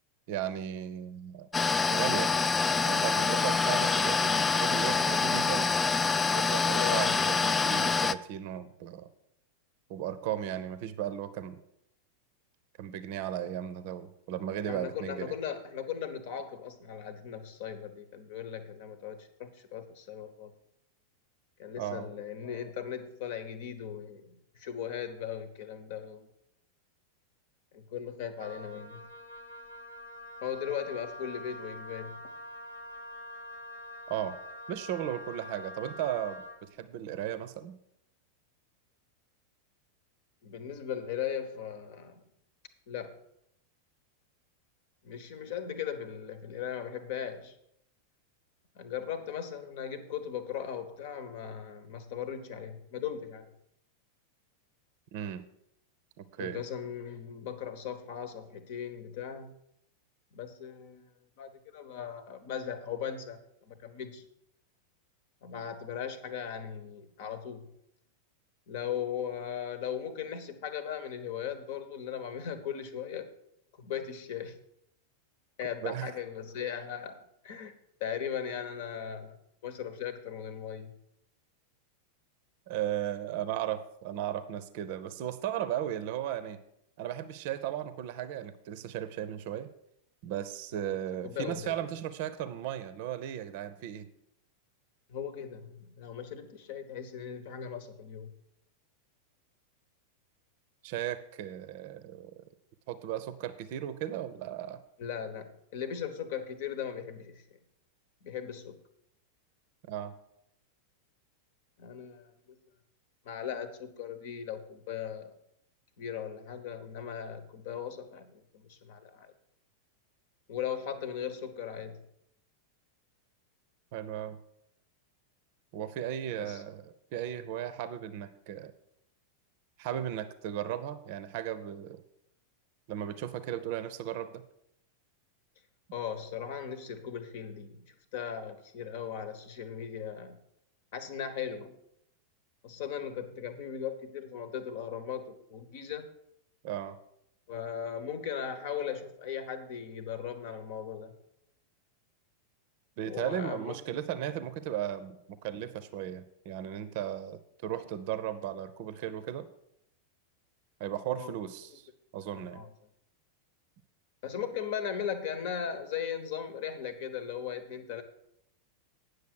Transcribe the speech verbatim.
يعني غالية. لا بيقول لك فعلا الاي بي اس ميزته ان هو ب ثلاثين وب- وبارقام، يعني مفيش بقى اللي هو كان كان بجنيه على ايامنا ده، ولما غلي بقى ب احنا كنا 2 احنا جنيه كنا احنا كنا بنتعاقب اصلا على قعدتنا في السايبر دي. كان بيقول لك انها ما تقعدش تروحش تقعد في السايبر خالص. كان لسه ال- اه. الانترنت طالع جديد وشبهات بقى والكلام ده. كان كله خايف علينا منه. هو دلوقتي بقى في كل بيت واجباري. اه، للشغل وكل حاجة. طب انت بتحب القراية مثلا؟ بالنسبة للقراية ف لا، مش مش قد كده في ال- في القراية، ما بحبهاش. جربت مثلا اجيب كتب اقراها وبتاع، ما ما استمرتش عليها، ما دمتش عليها. امم. كنت اوكي. مثلا بقرا صفحة صفحتين بتاع، بس بعد كده ب- بزهق او بنسى، ما بكملش. ما بعتبرهاش حاجة يعني على طول. لو لو ممكن نحسب حاجة بقى من الهوايات برضو اللي أنا بعملها كل شوية، كوباية الشاي. هي تضحكك بس هي تقريبا يعني أنا بشرب شاي أكتر من المية. آه، انا اعرف انا اعرف ناس كده، بس بستغرب قوي اللي هو يعني انا بحب الشاي طبعا وكل حاجه، يعني كنت لسه شارب شاي من شويه. بس آه، في كوباية ناس فعلا قدام. بتشرب شاي اكتر من الميه، اللي هو ليه يا جدعان، في ايه؟ هو كده، لو ما شربتش الشاي تحس إن في حاجة ناقصة في اليوم. شايك آه، بتحط بقى سكر كتير وكده ولا؟ لا لا، اللي بيشرب سكر كتير ده ما بيحبش الشاي، بيحب السكر. اه. أنا مثلا معلقة سكر دي لو كوباية كبيرة ولا حاجة، إنما كوباية وسط عادي ممكن نص معلقة عادي. ولو اتحط من غير سكر عادي. حلو أوي. هو في اي بس آه، في اي هوايه حابب انك حابب انك تجربها، يعني حاجه ب... لما بتشوفها كده بتقول انا نفسي اجرب ده؟ اه، الصراحة أنا نفسي ركوب الخيل دي، شفتها كتير أوي على السوشيال ميديا. حاسس إنها حلوة. خاصة إن كنت كان في فيديوهات كتير في منطقة الأهرامات والجيزة. اه. فممكن أحاول أشوف أي حد يدربنا على الموضوع ده. بيتهيألي م- وممكن مشكلتها إن هي ممكن تبقى مكلفة شوية، يعني إن أنت تروح تتدرب على ركوب الخيل وكده هيبقى حوار اه فلوس ممكن أظن يعني. اه صح. بس ممكن بقى نعملها كأنها زي نظام رحلة كده، اللي هو اتنين تلاتة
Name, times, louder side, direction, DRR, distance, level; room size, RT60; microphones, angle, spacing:
voice 1, 0.3-1.5 1.9-2.3 2.9-5.7 6.3-9.1 9.9-11.6 12.8-15.3 21.8-22.1 34.1-34.4 34.7-37.8 55.1-55.4 56.2-56.6 75.8-76.1 82.7-86.6 87.0-89.7 90.2-94.1 100.8-102.4 102.9-104.8 109.9-110.1 123.9-124.4 125.7-128.7 129.8-132.0 132.9-134.4 146.6-147.0 153.0-159.5 160.8-162.6, right 11 dB, 50° right, 13 dB, 0.6 m, -36 dB
sound 1, 1.5-8.1, left 4 dB, 10° left, 0.3 m, -26 dB
voice 2, 6.7-7.1 14.7-20.5 21.6-26.3 27.7-29.1 30.4-32.3 40.4-42.2 42.9-43.2 45.0-47.6 48.7-53.5 56.4-59.5 60.3-61.1 61.4-63.4 63.7-64.2 65.4-67.7 68.7-73.3 73.8-74.6 75.6-77.2 77.4-77.7 78.0-79.4 79.6-80.9 90.9-91.7 95.1-98.3 105.0-107.4 108.2-108.8 111.8-112.3 113.2-115.3 116.0-119.3 120.5-122.1 126.4-126.6 135.9-137.8 138.1-140.4 140.9-141.7 142.6-146.1 147.5-151.1 153.1-153.8 161.1-161.3 162.4-162.7 164.2-168.0, left 8 dB, 50° left, 11 dB, 1.1 m, -38 dB
Wind instrument woodwind instrument, 28.4-36.6, left 1 dB, 80° left, 1.2 m, -45 dB
9.4 x 6.6 x 6.5 m, 0.76 s
figure-of-eight pair, 90°, 0 cm